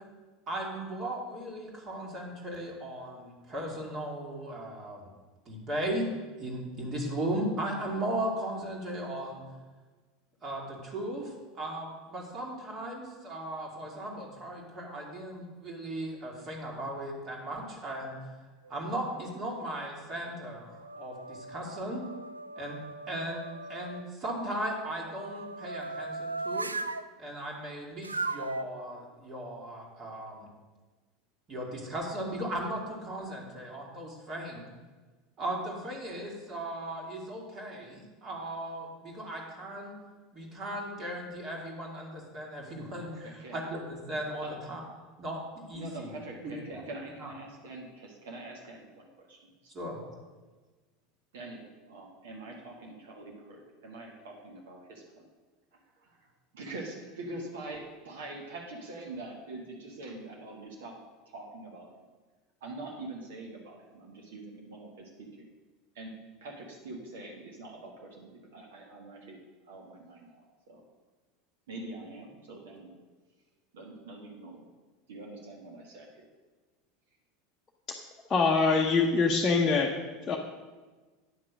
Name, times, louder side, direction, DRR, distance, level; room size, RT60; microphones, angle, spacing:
voice 1, 0.5-5.1 5.5-6.1 6.4-9.4 10.4-18.2 18.7-22.0 22.6-22.8 23.1-23.4 23.7-26.7 27.2-30.5 31.5-34.6 35.4-39.9 40.3-44.8 45.2-45.4 45.7-46.1 46.7-46.8 47.2-47.3 49.7-50.0, right 1 dB, 35° right, -2 dB, 2.3 m, -37 dB
sound 1, 18.6-19.5 20.1-24.0 24.9-27.1 28.0-28.6, right 2 dB, 80° right, 0.3 m, -38 dB
voice 2, 43.2-43.6 44.4-44.5 45.7-49.4 51.3-55.3 55.7-61.0 61.3-61.9 62.6-65.4 65.9-66.1 66.4-69.4 69.6-70.8 71.7-73.0 73.7-74.6 75.1-76.1, right 2 dB, 60° right, -1 dB, 1.5 m, -44 dB
voice 3, 78.3-79.9 80.3-80.4, left 4 dB, 20° left, -1 dB, 0.9 m, -24 dB
9.5 x 5.9 x 6.3 m, 1.3 s
figure-of-eight pair, 75°, 0 cm